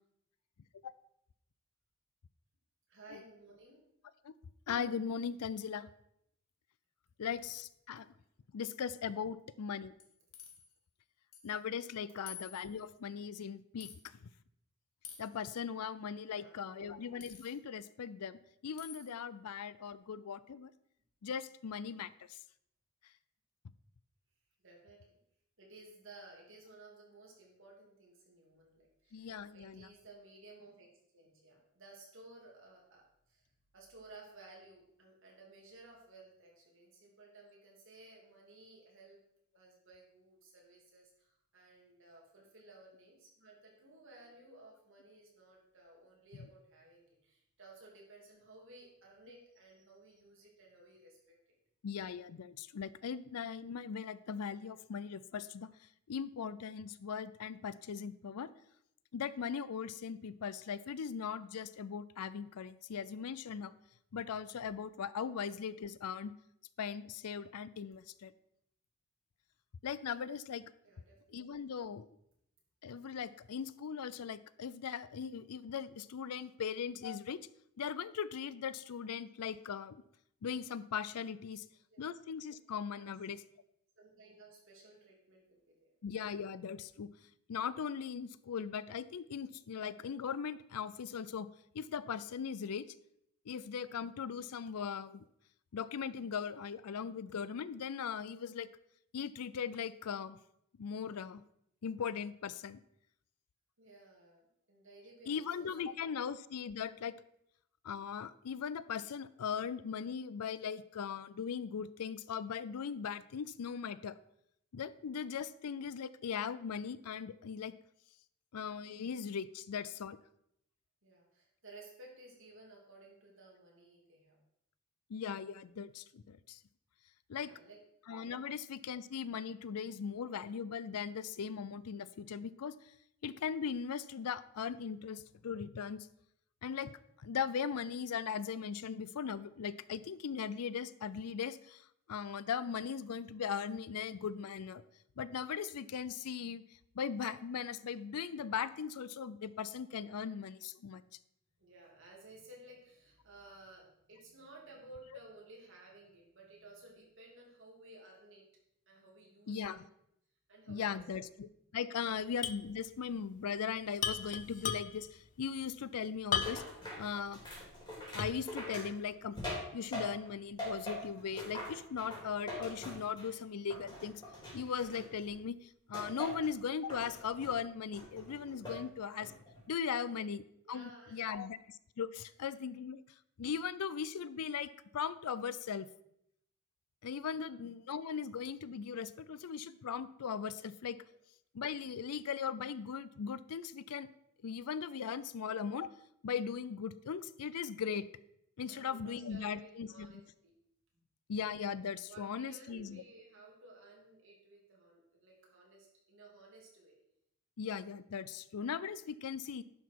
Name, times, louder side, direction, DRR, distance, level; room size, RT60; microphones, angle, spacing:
voice 1, 2.9-3.8 7.2-7.3 12.1-12.3 16.3-16.9 24.6-25.2 25.6-33.0 33.3-33.4 33.7-39.2 39.5-51.2 70.8-71.2 81.9-82.0 82.9-83.4 84.0-85.9 103.8-106.1 121.0-124.4 127.3-127.8 128.2-128.5 151.6-158.4 158.9-159.7 160.5-161.0 178.7-178.9 180.1-180.3 180.6-181.3 187.3-187.5 198.6-200.5 202.1-206.9, right 2 dB, 55° right, -2 dB, 2.8 m, -57 dB
voice 2, 4.7-5.9 7.2-8.1 8.5-9.9 11.4-14.2 15.2-20.7 21.2-22.4 29.1-29.9 46.4-46.5 51.8-55.7 56.1-58.5 59.1-63.7 64.1-66.3 66.8-68.3 69.8-70.6 71.3-72.1 72.8-77.5 77.8-80.0 80.4-81.6 82.0-83.4 86.0-87.1 87.5-91.5 91.7-92.9 93.5-95.2 95.7-98.7 99.1-100.4 100.8-101.4 101.8-102.8 105.3-107.1 107.8-114.2 114.7-117.7 118.5-120.2 125.1-126.6 127.3-127.5 128.1-132.8 133.2-136.1 136.6-136.9 137.2-144.8 145.2-146.6 147.0-151.0 159.5-159.9 160.7-161.5 161.7-166.6 167.0-167.4 168.1-169.4 169.7-174.2 174.5-179.3 179.7-180.4 180.7-181.6 182.0-183.0 183.4-185.9 187.0-191.0 191.5-194.1 194.4-195.9 196.2-198.1 198.6-200.1 201.3-203.0 207.6-209.6, left 7 dB, 90° left, 17 dB, 0.4 m, -39 dB
sound 1, 10.0-10.7 11.3-11.5 11.8-11.9 12.3-12.9 13.8-14.0 15.0-15.4 17.2-17.6 18.8-19.1, left 8 dB, 75° left, 1.5 m, -50 dB
sound 2, 162.4-162.7 163.0-163.1 164.0-165.1 166.3-166.8 167.3-167.4 168.2-168.6, left 7 dB, 35° left, 0.4 m, -35 dB
sound 3, 166.4-170.3 170.6-173.4 173.7-175.3 175.9-176.5 176.9-177.5 177.9-178.8 179.2-179.6, left 1 dB, 20° left, 3.9 m, -43 dB
11.0 x 6.1 x 4.6 m, 0.74 s
head